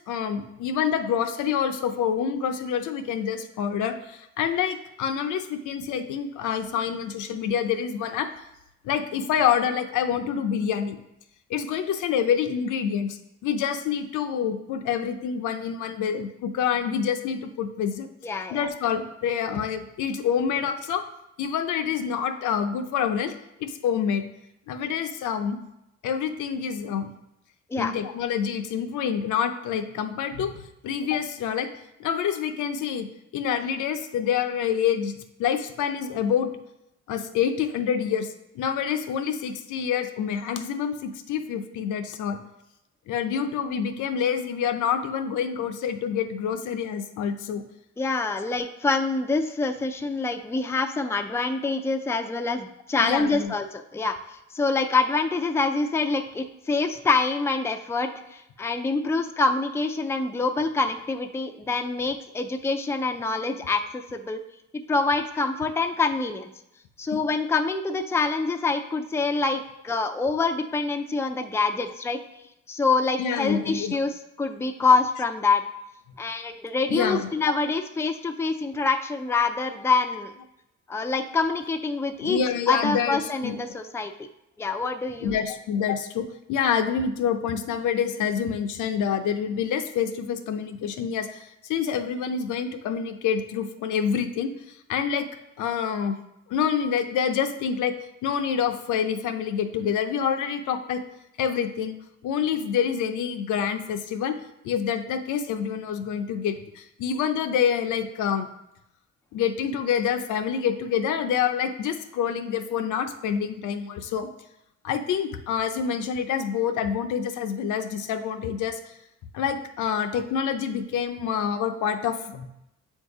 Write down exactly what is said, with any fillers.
um even the grocery also, for home grocery also we can just order. And like uh, nowadays we can see, I think I saw in one social media there is one app, like if I order, like I want to do biryani, it's going to send every ingredients. We just need to put everything one in one ve- cooker, and we just need to put vegetables. Yeah, yeah. That's all. They, uh, it's homemade also, even though it is not uh, good for our health, it's homemade. Nowadays um, everything is uh, in Yeah. technology, it's improving, not like compared to previous uh, like nowadays we can see in early days their age lifespan is about us eighty one hundred years. Nowadays only sixty years, maximum sixty fifty, that's all. Uh, due to we became lazy, we are not even going outside to get groceries also. Yeah, like from this uh, session, like we have some advantages as well as Yeah, challenges also. Yeah. So, like advantages, as you said, like it saves time and effort and improves communication and global connectivity, then makes education and knowledge accessible. It provides comfort and convenience. So, when coming to the challenges, I could say like uh, over dependency on the gadgets, right? So, like yeah, health yeah, issues could be caused from that, and yeah, reduced nowadays face to face interaction rather than uh, like communicating with each yeah, yeah, other that's person in the society. Yeah, what do you That's say? that's true. Yeah, I agree with your points. Nowadays, as you mentioned, uh, there will be less face-to-face communication. Yes, since everyone is going to communicate through phone, everything, and like, uh, no need, like they just think like no need of any family get together. We already talked like everything. Only if there is any grand festival, if that's the case, everyone was going to get. Even though they are like. Um, getting together, family get together, they are like just scrolling their phone, not spending time also. I think uh, as you mentioned, it has both advantages as well as disadvantages. Like uh, technology became uh, our part of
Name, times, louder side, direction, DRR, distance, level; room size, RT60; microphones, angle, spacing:
voice 1, 0.1-8.3 8.8-11.0 11.5-18.1 18.5-21.0 21.4-23.3 23.6-24.2 24.7-25.6 26.0-27.1 27.8-31.7 32.0-33.1 33.3-35.1 35.4-36.5 37.1-38.3 38.5-42.4 43.1-47.6 53.0-53.5 59.1-59.3 67.1-67.2 73.2-74.0 76.9-77.3 82.2-83.6 85.2-95.3 95.6-96.1 96.5-97.9 98.2-101.0 101.4-101.9 102.2-104.4 104.6-108.5 109.3-114.3 114.8-118.8 119.3-122.5, left 8 dB, 80° left, 7 dB, 0.6 m, -27 dB
voice 2, 18.2-18.6 27.7-27.9 48.0-54.2 54.5-64.4 64.9-66.5 67.0-72.2 72.7-75.6 76.2-80.3 80.9-82.4 82.7-84.1 84.6-85.4, left 3 dB, 10° left, 6 dB, 0.4 m, -26 dB
7.4 x 2.7 x 4.7 m, 0.85 s
cardioid pair, 90°, 30 cm